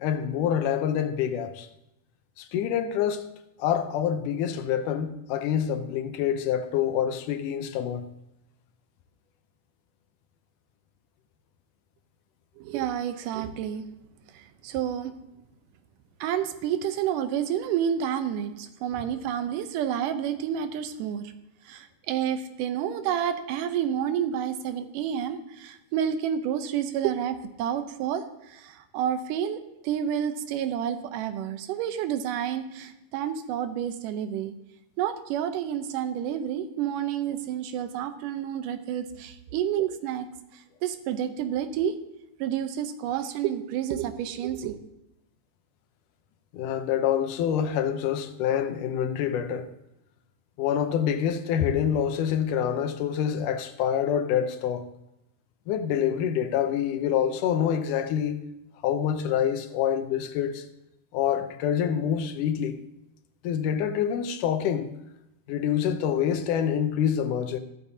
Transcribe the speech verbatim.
and more reliable than big apps. Speed and trust are our biggest weapon against the Blinkit, Zepto, or Swiggy Instamart. Yeah, exactly. So, and speed doesn't always, you know, mean ten minutes. For many families, reliability matters more. If they know that every morning by seven a m, milk and groceries will arrive without fall or fail, they will stay loyal forever. So, we should design time slot based delivery. Not chaotic instant delivery, morning essentials, afternoon refills, evening snacks. This predictability reduces cost and increases efficiency. Uh, that also helps us plan inventory better. One of the biggest hidden losses in Kirana stores is expired or dead stock. With delivery data, we will also know exactly how much rice, oil, biscuits, or detergent moves weekly. This data driven stocking reduces the waste and increases the margin.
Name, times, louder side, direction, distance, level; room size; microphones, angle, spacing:
voice 1, 0.0-1.7 2.4-3.3 3.6-8.1 18.9-19.0 46.5-49.7 50.6-54.9 55.7-58.4 58.8-60.7 61.1-62.8 63.4-64.9 65.5-67.6, left 9 dB, 80° left, 2.3 m, -26 dB
voice 2, 12.6-13.9 14.3-15.1 16.2-21.3 21.7-34.5 35.0-40.3 40.8-41.9 42.4-44.8, right 9 dB, 90° right, 2.3 m, -29 dB
14.5 x 12.5 x 2.7 m
omnidirectional pair, 3.6 m